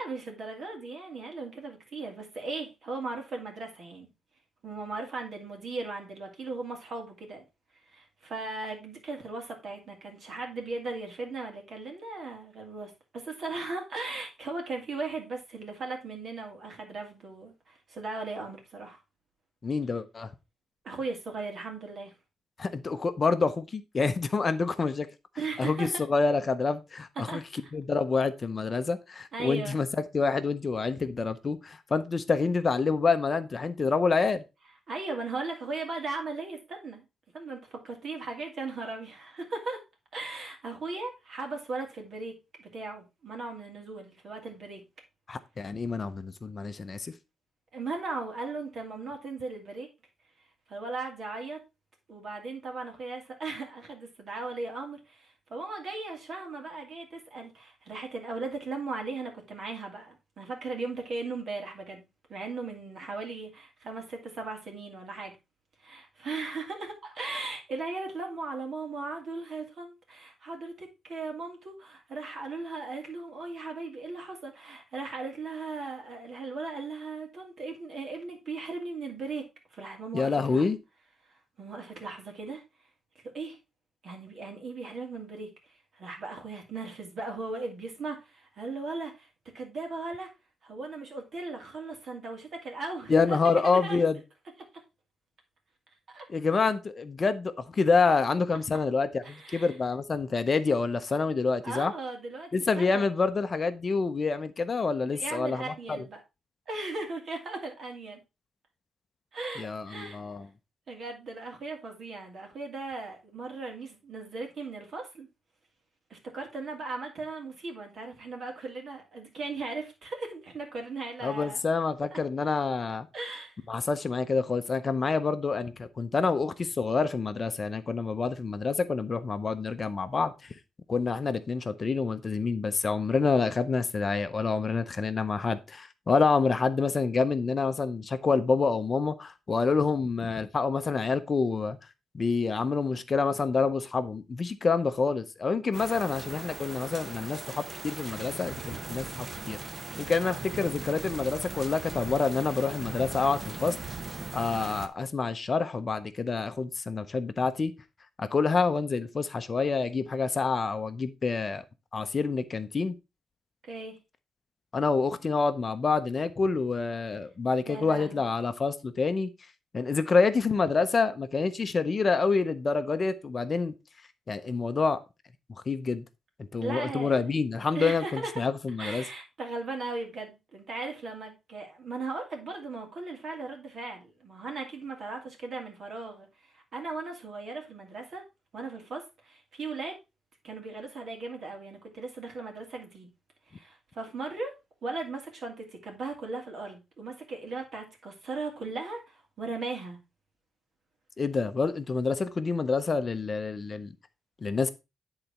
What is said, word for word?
مش للدرجة دي يعني، أقل من كده بكتير، بس إيه هو معروف في المدرسة يعني، هو معروف عند المدير وعند الوكيل وهم أصحابه كده. فدي كانت الواسطة بتاعتنا، كانش حد بيقدر يرفدنا ولا يكلمنا غير الواسطة. بس الصراحة هو كان في واحد بس اللي فلت مننا واخد رفض واستدعاء ولي امر بصراحة. مين ده بقى؟ اخويا الصغير الحمد لله. انتوا كو- برضه اخوكي يعني انتوا عندكم مشاكل. اخوكي الصغير اخد رفض، اخوك الكبير ضرب واحد في المدرسه، وانت ايوه مسكتي واحد وانت وعيلتك ضربتوه، فانتوا مشتاقين تتعلموا بقى المدرسه، انتوا رايحين تضربوا العيال. ايوه، ما انا هقول لك اخويا بقى ده عمل ايه. استنى استنى، انت فكرتني بحاجات يا نهار ابيض. اخويا حبس ولد في البريك بتاعه، منعه من النزول في وقت البريك. ح- يعني ايه منعه من النزول؟ معلش انا اسف. منعه، قال له انت ممنوع تنزل البريك. فالولد قعد يعيط، وبعدين طبعا اخويا س- اخد استدعاء ولي امر. فماما جايه مش فاهمه بقى، جايه تسال. راحت الاولاد اتلموا عليها، انا كنت معاها بقى. انا فاكره اليوم ده كانه امبارح بجد، مع انه من حوالي خمس ست سبع سنين ولا حاجه. ف... العيال اتلموا على ماما، قعدوا لها يا طنط حضرتك مامته. راح قالوا لها، قالت لهم اه يا حبايبي ايه اللي حصل. راح قالت لها الولد، قال لها طنط ابن ابنك بيحرمني من البريك. فراحت ماما يا وقفت لها. لهوي. ماما وقفت لحظه كده، قالت له ايه يعني بي يعني ايه بيحرمك من البريك. راح بقى اخويا اتنرفز بقى، هو واقف بيسمع. قال له ولا انت كدابه، ولا هو انا مش قلت لك خلص سندوتشاتك الاول. يا نهار ابيض. يا جماعه انتوا بجد اخوكي ده عنده كام سنه دلوقتي؟ اخوكي كبر بقى مثلا في اعدادي او ولا في ثانوي دلوقتي صح؟ اه دلوقتي في لسه بيعمل ثانوي. برضه الحاجات دي وبيعمل كده ولا لسه بيعمل ولا انيل بطل؟ بقى. بيعمل انيل. يا الله. بجد لا، اخويا فظيع ده. اخويا ده مره الميس نزلتني من الفصل، افتكرت ان انا بقى عملت انا مصيبه. انت عارف احنا بقى كلنا أديك يعني عرفت ان احنا كلنا اه عيله. بس انا ما فاكر ان انا ما حصلش معايا كده خالص. انا كان معايا برضو، انا ك- كنت انا واختي الصغيره في المدرسه، يعني كنا مع بعض في المدرسه، كنا بنروح مع بعض نرجع مع بعض، وكنا احنا الاثنين شاطرين وملتزمين، بس عمرنا لا اخدنا استدعاء ولا عمرنا اتخانقنا مع حد، ولا عمر حد مثلا جه مننا مثلا شكوى لبابا او ماما وقالوا لهم آه، الحقوا مثلا عيالكم بيعملوا مشكله مثلا ضربوا اصحابهم. مفيش الكلام ده خالص. او يمكن مثلا عشان احنا كنا مثلا مالناش صحاب كتير في المدرسه، يمكن مالناش صحاب كتير. يمكن انا افتكر ذكريات المدرسه كلها كانت عباره ان انا بروح المدرسه اقعد في الفصل، آه، اسمع الشرح، وبعد كده اخد السندوتشات بتاعتي اكلها وانزل الفسحه شويه، اجيب حاجه ساقعه او اجيب آه، عصير من الكانتين، اوكي. انا واختي نقعد مع بعض ناكل، وبعد كده يا كل واحد يطلع لهوي. على فصله تاني. يعني ذكرياتي في المدرسه ما كانتش شريره قوي للدرجه ديت. وبعدين يعني الموضوع يعني مخيف جدا. انتوا انتوا لا. مرعبين. الحمد لله انا ما كنتش معاكم في المدرسه. انت غلبان قوي بجد. انت عارف لما ك... ما انا هقول لك برضه، ما هو كل الفعل رد فعل. ما هو انا اكيد ما طلعتش كده من فراغ. انا وانا صغيره في المدرسه، وانا في الفصل، في ولاد كانوا بيغلسوا عليا جامد قوي. انا كنت لسه داخله مدرسه جديد. ففي مره ولد مسك شنطتي كبها كلها في الارض، ومسك القلمه بتاعتي كسرها كلها ورماها. ايه ده؟ برضه انتوا مدرستكم دي مدرسه لل... لل... للناس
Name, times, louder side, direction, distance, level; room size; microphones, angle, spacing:
voice 1, 0.0-4.1 4.6-7.4 7.9-19.0 20.8-22.1 25.4-26.0 27.2-27.7 29.3-29.8 34.9-37.0 37.3-39.8 40.1-44.8 47.7-49.9 50.7-51.6 52.1-62.0 62.3-65.3 65.8-79.4 79.7-80.7 81.6-82.6 83.3-83.6 84.0-89.3 89.5-90.3 90.6-94.0 94.7-94.8 96.1-96.2 98.7-98.8 99.2-99.7 101.6-102.5 102.8-103.0 105.0-106.2 106.7-108.2 109.3-110.3 110.9-115.3 116.1-121.6 122.1-122.2 123.1-123.5 150.2-150.4 163.7-164.0 167.6-168.3 176.6-177.3 177.7-178.4 178.8-188.3 188.5-190.0 190.4-193.1 193.5-194.5 194.8-200.0, right 3 dB, 55° right, 2.5 m, -37 dB
voice 2, 19.6-20.3 22.6-25.1 25.6-27.4 27.7-34.4 45.3-47.1 80.1-80.8 93.1-94.2 96.3-101.9 102.5-106.0 109.6-110.5 121.2-123.1 123.7-130.5 130.9-141.8 142.1-149.6 150.0-153.8 154.3-157.7 158.2-161.6 161.9-162.9 164.7-169.3 169.7-173.7 174.3-175.0 175.7-176.1 176.4-179.0 201.2-203.9 204.4-204.7, left 4 dB, 35° left, 0.6 m, -27 dB
sound 1, 145.7-154.9, right 3 dB, 30° right, 0.8 m, -39 dB
10.0 x 4.0 x 4.2 m
cardioid pair, 125°, 0 cm